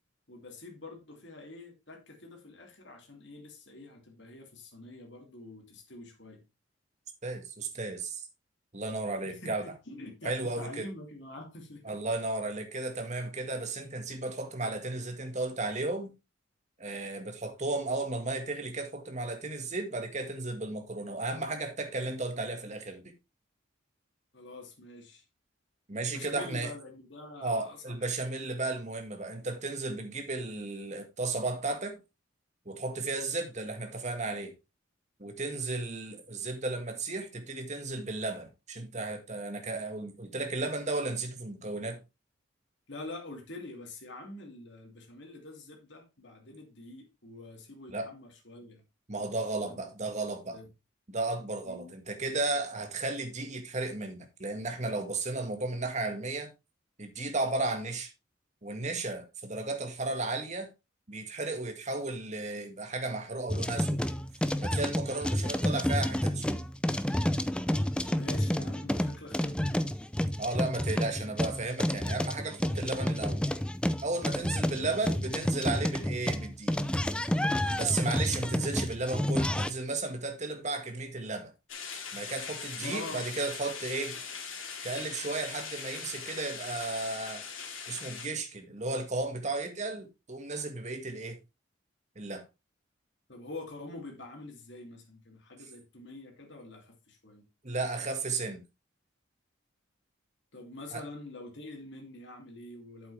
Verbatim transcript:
وبسيب برضو فيها ايه تكة كده في الاخر، عشان ايه لسه ايه هتبقى هي في الصينية برضو وتستوي شوية. استاذ استاذ، الله ينور عليك، جدع. حلو قوي كده. بتعلمك يا معلم. الله ينور عليك كده، تمام كده. بس انت نسيت بقى تحط معلقتين الزيت انت قلت عليهم. آه بتحطهم اول ما الميه تغلي كده، تحط معلقتين الزيت، بعد كده تنزل بالمكرونه، واهم حاجه التكه اللي انت قلت عليها في الاخر دي. خلاص ماشي. ماشي كده البشاميل بقى احنا. لان ده اه اصعب حاجة. البشاميل بقى المهم بقى، انت بتنزل بتجيب ال- الطاسه بقى بتاعتك، وتحط فيها الزبده اللي احنا اتفقنا عليه، وتنزل. الزبده لما تسيح تبتدي تنزل باللبن. مش انت هت... انا ك... قلت لك اللبن ده ولا نسيته في المكونات؟ لا لا قلت لي، بس يا عم ال- البشاميل ده الزبدة بعدين الدقيق وسيبه لا، يتحمر شوية. ما هو ده غلط بقى، ده غلط بقى. ده اكبر غلط. انت كده هتخلي الدقيق يتحرق منك، لان احنا لو بصينا الموضوع من ناحيه علميه، الدقيق ده عباره عن نشا، والنشا في درجات الحراره العاليه بيتحرق ويتحول ل- يبقى حاجه محروقه ولونها اسود، فتلاقي المكرونه البشاميل طالع فيها حتت سود. ماشي يا عم، شكلك خبرة. اه لا، ما تقلقش، انا بقى فاهمك. يعني اهم حاجه تحط اللبن الاول. اول ما تنزل باللبن بتنزل عليه بالايه، بالدقيق. بس معلش ما تنزلش باللبن كله، تنزل مثلا بتلات ارباع كميه اللبن، بعد كده تحط الدقيق، بعد اه كده تحط ايه، تقلب شويه لحد ما يمسك كده، يبقى اسمه بجيشكل، اللي هو القوام بتاعه يتقل، تقوم نازل ببقيه الايه، اللبن. طب هو قوامه بيبقى عامل ازاي مثلا كده، حاجة زي التومية كده ولا اخف شوية؟ لا، اخف سن. طب مثلا لو تقل مني اعمل ايه ولو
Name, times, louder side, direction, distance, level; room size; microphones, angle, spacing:
voice 1, 0.3-6.4 9.2-12.0 24.3-25.2 26.0-28.0 35.5-35.8 42.9-48.8 49.6-49.8 50.5-50.7 51.6-51.9 68.1-69.7 74.8-75.1 78.4-78.6 82.8-83.3 93.3-97.5 100.5-103.1, left 2 dB, 60° left, 2.8 m, -46 dB
voice 2, 7.2-8.2 8.7-9.6 10.2-10.9 11.8-16.1 16.8-23.1 25.9-26.7 27.4-32.0 32.6-34.5 35.2-42.0 47.9-48.1 49.1-50.6 51.1-56.5 57.0-58.1 58.6-60.7 61.1-64.2 64.6-66.6 70.4-73.4 74.0-76.9 77.8-81.5 82.1-84.1 84.8-87.4 87.9-91.4 92.1-92.4 97.6-98.6 100.9-101.0, right 2 dB, 35° right, 1.7 m, -34 dB
sound 1, 63.5-79.7, left 1 dB, 5° left, 0.5 m, -30 dB
sound 2, 81.7-88.3, left 6 dB, 80° left, 2.8 m, -41 dB
8.1 x 8.1 x 3.3 m
head